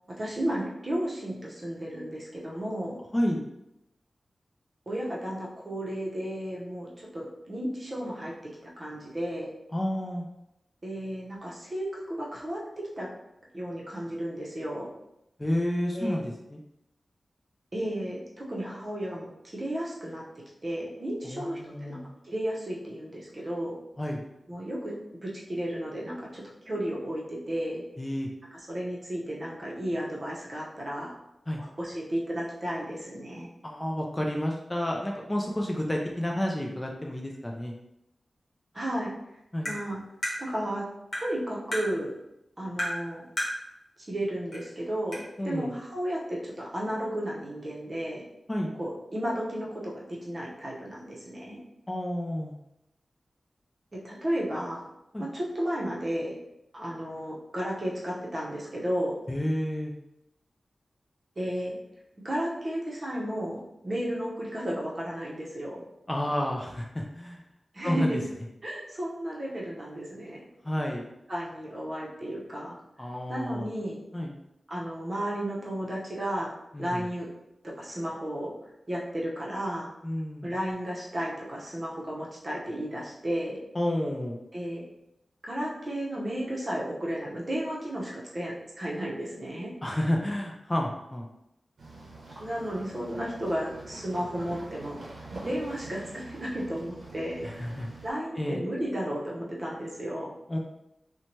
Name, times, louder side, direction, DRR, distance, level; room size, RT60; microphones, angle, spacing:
voice 1, 0.2-3.0 4.9-8.3 8.8-9.5 10.8-13.1 13.5-14.9 15.9-16.2 17.7-20.2 20.6-22.0 22.2-23.8 24.5-27.8 28.5-31.1 31.6-33.5 38.7-39.1 39.7-40.0 40.4-40.8 41.2-42.1 42.6-43.2 44.1-48.2 48.8-51.6 53.9-54.9 55.2-56.3 56.7-59.2 61.4-61.8 62.2-63.6 63.8-65.8 67.7-68.2 68.6-70.4 71.3-72.7 73.3-74.0 74.7-76.5 76.8-77.3 77.6-78.5 78.9-79.9 80.4-83.6 84.5-84.8 85.4-89.7 92.4-95.0 95.5-97.5 98.0-100.3, equal, 35° right, -4 dB, 0.7 m, -33 dB
voice 2, 9.7-10.3 15.4-16.6 21.2-22.1 24.0-24.2 28.0-28.3 31.5-31.6 33.6-37.7 39.5-39.7 45.4-45.7 48.5-48.7 51.9-52.6 55.1-55.2 59.3-59.9 66.1-67.4 67.8-68.2 70.6-71.1 73.0-73.7 74.1-74.3 76.7-77.1 80.0-80.5 83.7-84.4 89.8-91.3 97.4-97.9 98.4-98.6 100.5-100.6, left 1 dB, 15° left, 0 dB, 0.3 m, -30 dB
Tap, 39.6-39.8 40.2-40.4 41.1-41.3 41.7-41.9 42.8-43.0 43.4-43.6 44.5-44.6 45.1-45.2, equal, 50° left, 1.0 m, -30 dB
sound 1, 91.8-98.1, right 2 dB, 85° right, 0.7 m, -44 dB
2.7 x 2.1 x 3.0 m, 0.85 s
wide cardioid pair, 120°, 0 cm